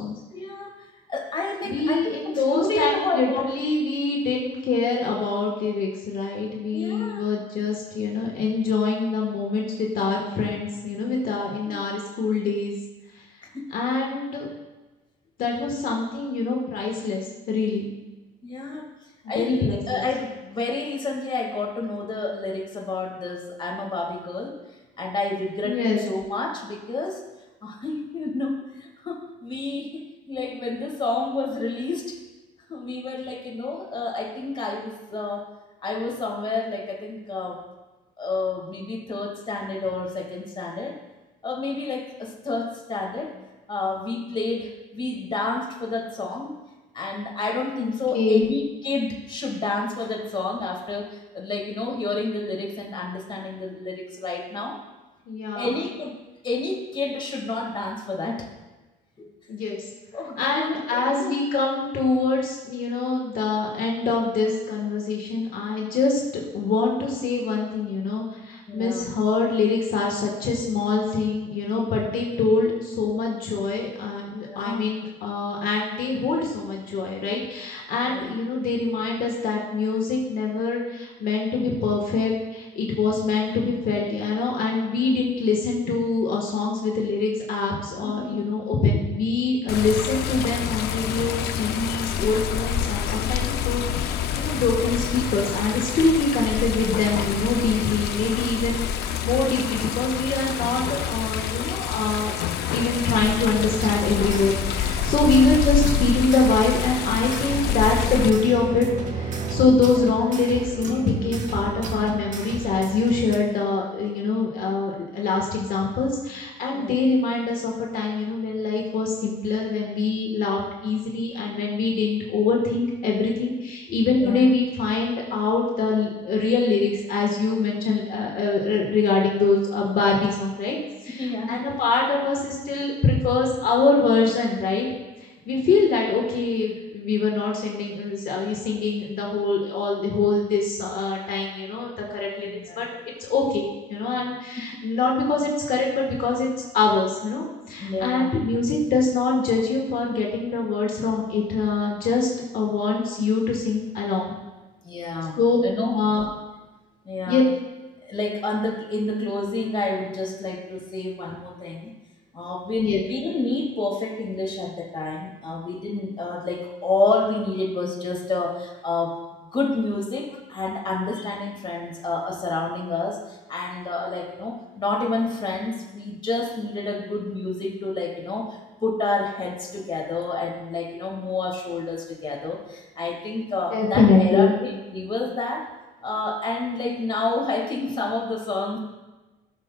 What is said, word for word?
Yeah, uh, I think I We think in those moving time forward. literally we didn't care about the risks, right? We Yeah, were just, you know, enjoying the moments with our friends, you know, with our in our school days. And that was something, you know, priceless, really. yeah. I Very uh, priceless. I very recently I got to know the lyrics about this "I'm a Barbie girl," and I regret it Yes. so much because you know we like when the song was released, we were like you know uh, I think I was uh, I was somewhere like I think uh, uh, maybe third standard or second standard, uh, maybe like a third standard. Uh, we played, we danced for that song, and I don't think so Okay. any kid should dance for that song after like you know hearing the lyrics and understanding the lyrics right now. Yeah. Any could- any kid should not dance for that. Yes. And as we come towards, you know, the end of this conversation, I just want to say one thing, you know, Yeah, misheard lyrics are such a small thing, you know, but they told so much joy. Um, I yeah, mean, uh, and they hold so much joy, right? And, yeah, you know, they remind us that music never meant to be perfect. It was meant to be felt, you know, and we didn't listen to uh, songs with lyrics apps or, you know, open. We uh, listen to them on radios, T Vs, old phones, and sometimes through, you know, broken speakers, and still we connected with them, you know, deeply, maybe even more deeply, because we are not, uh, you know, uh, even trying to understand every word. So we were just feeling the vibe, and I think that's the beauty of it. So those wrong lyrics, you know, became part of our memories, as you shared the, uh, you know, uh, last examples, and yeah, they remind us of a time, you know, when life was simpler, when we laughed easily, and when we didn't overthink everything. Even yeah, today, we find out the l- real lyrics, as you mentioned, uh, uh, re- regarding those uh, Barbie song, right? yeah, And a part of us still prefers our version, right? We feel that okay, we were not sending uh, singing the whole all the whole this uh, time, you know, the correct lyrics, but it's okay, you know, and not because it's correct, but because it's ours, you know. yeah, And music does not judge you for getting the words wrong. It uh, just uh, wants you to sing along. yeah. So You know, uh, yes. yeah. Like on the in the closing, I would just like to say one more thing. Uh, we Yes. we didn't need perfect English at the time. Uh, we didn't uh, like all we needed was just a, a good music and understanding friends uh, uh, surrounding us, and uh, like you know not even friends. We just needed a good music to like you know put our heads together and like you know move our shoulders together. I think uh, that era Definitely. did give us that, uh, and like now I think some of the songs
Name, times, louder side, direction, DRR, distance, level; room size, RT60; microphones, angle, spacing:
voice 1, 0.3-3.5 6.7-7.2 11.6-11.8 13.4-13.7 15.7-15.9 18.4-18.9 19.3-24.6 25.0-27.2 27.6-32.2 32.7-35.5 35.8-37.6 38.2-41.0 41.4-43.3 43.7-46.5 46.9-54.8 55.5-56.2 56.4-58.5 59.2-59.3 60.1-61.4 68.7-69.1 74.5-74.9 78.0-78.4 88.0-88.4 88.8-89.0 105.2-105.4 116.7-117.0 124.1-124.5 131.1-131.7 135.5-135.8 142.4-142.9 147.8-148.4 154.8-156.0 157.0-157.4 158.0-161.9 162.3-169.2 169.5-185.7 186.0-188.8, left 3 dB, 30° left, 1 dB, 1.9 m, -29 dB
voice 2, 1.6-12.7 13.7-14.5 15.4-17.9 19.3-20.0 25.6-26.0 47.8-48.5 55.3-55.7 59.5-59.8 60.4-108.9 109.1-130.8 131.0-134.9 135.5-142.5 142.8-142.9 143.2-146.5 146.7-152.3 152.5-154.3 155.4-155.6 155.9-156.3 157.3-157.4 162.8-163.0 183.7-184.5, left 4 dB, 60° left, 0 dB, 1.4 m, -24 dB
Water, 89.7-108.3, left 9 dB, 75° left, 0.5 m, -27 dB
sound 1, 103.6-113.4, right 3 dB, 50° right, 1.3 m, -33 dB
16.5 x 6.7 x 2.3 m, 1.1 s
cardioid pair, 110°, 17 cm